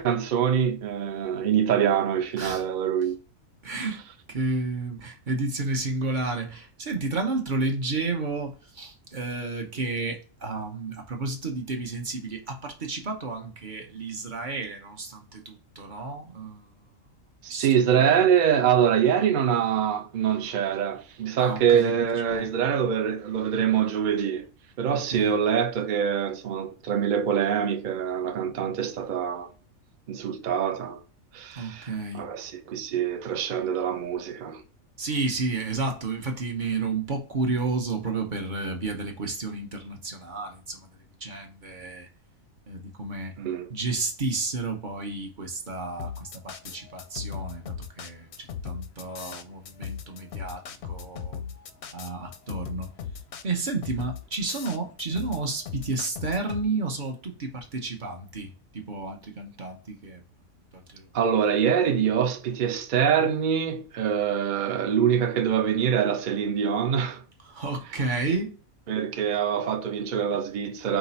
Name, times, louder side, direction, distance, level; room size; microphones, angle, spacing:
voice 1, 0.0-3.2 17.4-24.5 24.8-29.5 30.1-31.0 31.3-34.6 43.4-43.7 61.1-67.2 68.9-71.0, right 8 dB, 65° right, 0.5 m, -24 dB
voice 2, 3.6-4.0 4.3-16.7 17.5-18.0 21.4-21.8 22.3-22.5 24.9-25.4 31.6-32.3 35.0-40.9 41.2-42.1 42.7-43.3 43.7-51.4 51.9-52.9 53.4-60.2 60.7-61.1 67.5-68.6, right 3 dB, 40° right, 0.8 m, -31 dB
sound 1, 46.0-56.7, left 7 dB, 65° left, 0.7 m, -37 dB
4.8 x 2.2 x 4.0 m
omnidirectional pair, 1.5 m